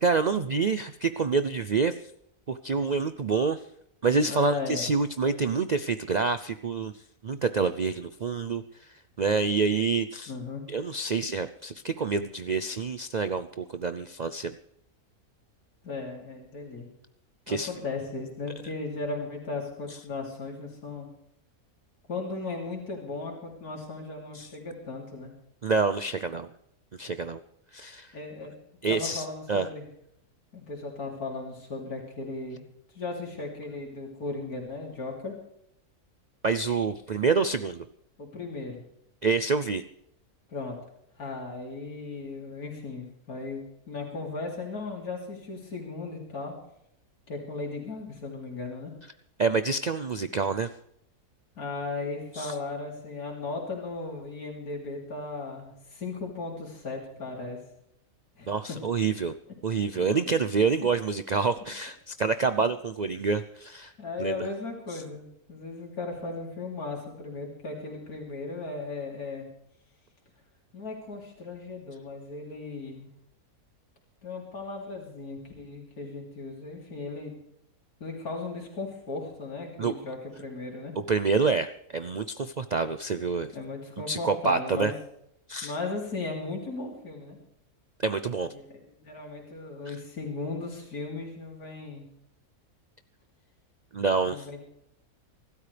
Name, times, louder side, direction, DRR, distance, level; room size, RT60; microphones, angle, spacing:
voice 1, 0.0-1.9 2.5-3.6 4.0-6.9 7.2-8.9 9.2-10.3 10.7-14.6 17.5-17.7 24.3-24.5 25.6-26.5 27.0-27.4 27.7-28.1 28.8-29.7 36.4-37.8 39.2-39.8 49.4-50.7 52.3-52.5 58.5-59.4 59.6-63.9 64.2-64.5 79.8-79.9 81.0-83.5 84.1-84.9 85.5-85.7 88.0-88.5 89.9-90.0 93.9-94.5, right 4 dB, 80° right, 11 dB, 0.3 m, -27 dB
voice 2, 4.3-4.9 10.3-10.6 15.8-16.9 17.5-21.1 22.1-25.3 28.1-28.5 28.9-29.8 30.5-32.6 32.9-35.3 38.2-38.8 40.5-40.8 41.2-46.6 47.3-48.9 51.6-57.6 58.4-58.5 60.0-60.1 64.0-69.5 70.7-73.1 74.2-77.3 78.0-81.0 83.5-84.9 85.6-87.4 88.5-92.1 94.3-94.6, left 3 dB, 80° left, -1 dB, 3.6 m, -36 dB
24.5 x 13.0 x 3.4 m, 0.76 s
omnidirectional pair, 1.6 m